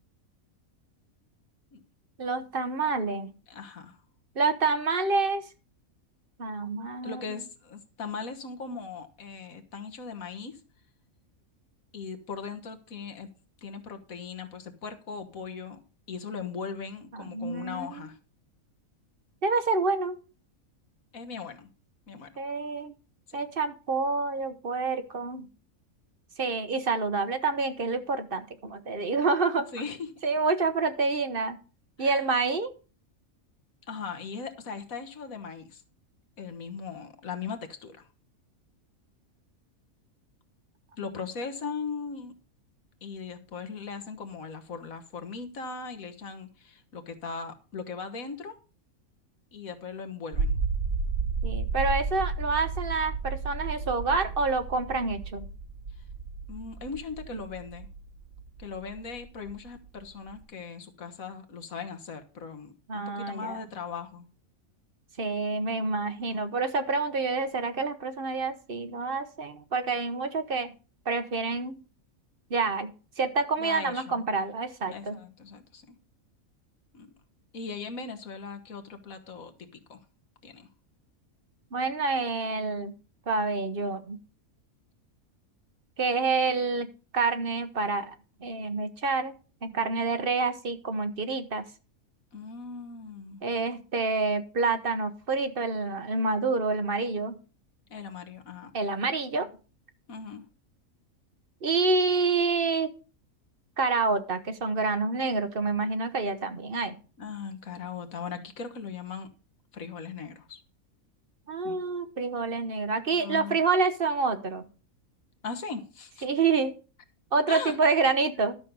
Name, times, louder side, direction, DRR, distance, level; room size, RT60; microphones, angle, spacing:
voice 1, 2.2-3.3 4.3-5.4 6.4-7.3 17.1-18.0 19.4-20.2 22.4-22.9 23.3-25.4 26.4-29.7 30.2-31.6 32.0-32.7 51.4-55.5 57.3-57.4 62.9-63.6 65.2-70.7 71.0-71.8 72.5-72.9 73.2-75.2 81.7-82.9 83.3-84.2 86.0-86.9 87.1-88.1 88.4-89.3 89.6-91.6 93.4-97.4 98.7-99.5 101.6-102.9 103.8-107.0 111.5-114.6 116.2-116.8 117.3-118.6, right 4 dB, 45° right, 9 dB, 1.1 m, -28 dB
voice 2, 3.5-4.0 7.0-10.6 11.9-13.3 13.6-15.8 16.1-18.2 21.1-21.7 22.1-22.3 23.3-23.4 29.7-30.1 32.0-32.3 33.9-35.8 36.4-38.1 41.0-42.3 43.0-48.6 49.5-50.6 56.5-57.9 58.6-64.3 66.1-66.5 73.6-74.3 74.9-76.0 76.9-77.1 77.5-80.0 80.4-80.7 92.3-93.4 97.9-98.7 100.1-100.4 107.2-109.3 109.7-110.6 111.6-111.8 113.1-113.6 115.4-116.3 117.5-117.8, left 5 dB, 70° left, 6 dB, 1.7 m, -39 dB
sound 1, 50.3-60.4, right 4 dB, 70° right, 2.0 m, -33 dB
12.0 x 6.4 x 5.4 m, 0.35 s
omnidirectional pair, 1.5 m